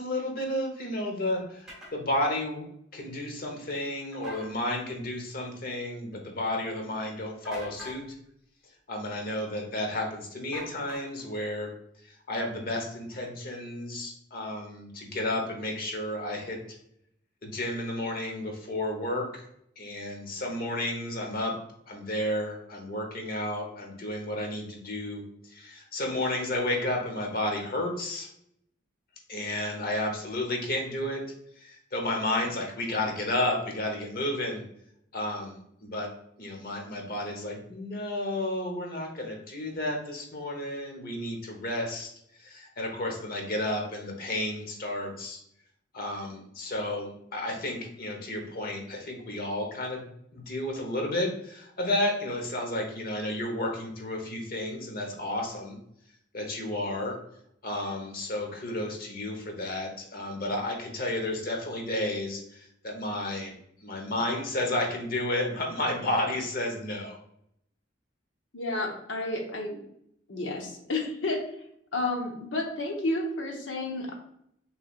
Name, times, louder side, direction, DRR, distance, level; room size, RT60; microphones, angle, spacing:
voice 1, 0.0-2.6 2.9-8.1 8.9-11.7 12.3-16.6 17.4-19.4 19.8-21.6 21.9-25.2 25.5-28.3 29.3-31.2 31.6-34.6 35.1-36.1 36.4-42.1 42.4-45.4 45.9-50.0 50.3-55.8 56.3-57.2 57.6-63.5 63.8-67.2, left 1 dB, 50° left, 2 dB, 1.0 m, -32 dB
sound 1, 1.7-1.9 4.1-4.5 7.4-8.0 10.5-11.3, left 1 dB, ahead, 1.3 m, -43 dB
voice 2, 68.5-69.8 70.3-71.4 71.9-74.1, left 2 dB, 70° left, 1 dB, 1.0 m, -31 dB
5.8 x 3.3 x 2.4 m, 0.74 s
head